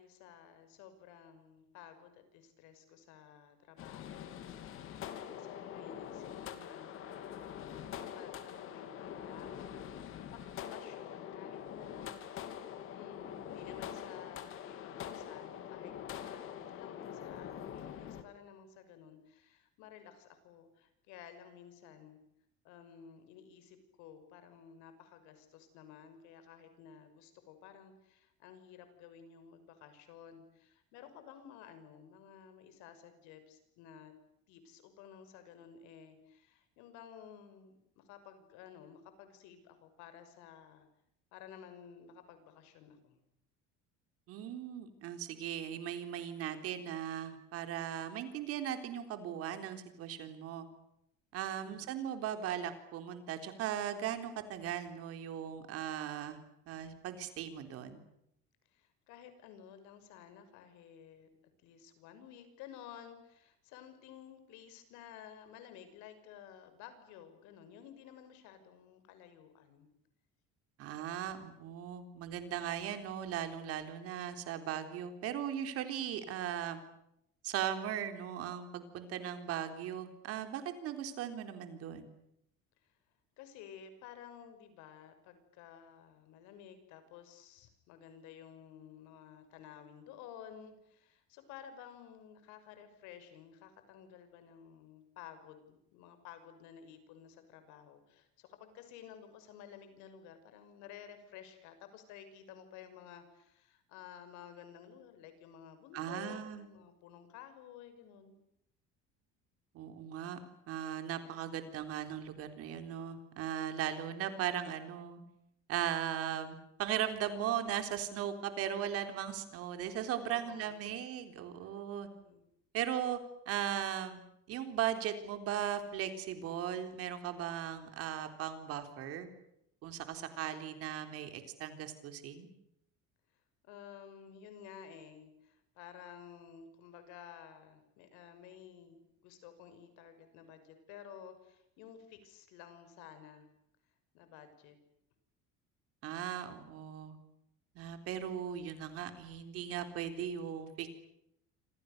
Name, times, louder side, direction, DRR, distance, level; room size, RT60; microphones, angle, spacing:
voice 1, 0.0-12.2 12.9-22.2 22.6-34.1 34.5-40.9 41.3-43.2 51.5-51.9 58.7-61.3 61.6-69.9 83.4-108.4 120.3-120.7 121.6-121.7 122.1-122.4 133.6-143.5 144.1-144.8, left 8 dB, 80° left, 9 dB, 6.1 m, -54 dB
sound 1, 3.8-18.2, left 9 dB, 45° left, 2.8 m, -44 dB
voice 2, 44.3-50.7 51.3-56.4 56.7-58.0 70.8-76.8 77.4-82.1 105.9-106.7 109.7-110.4 110.7-115.2 115.7-122.1 122.7-123.2 123.5-124.2 124.5-129.3 129.8-132.5 146.0-147.2 147.8-150.9, right 10 dB, 55° right, 8 dB, 4.0 m, -38 dB
28.5 x 27.0 x 6.8 m, 0.77 s
cardioid pair, 175°, 29 cm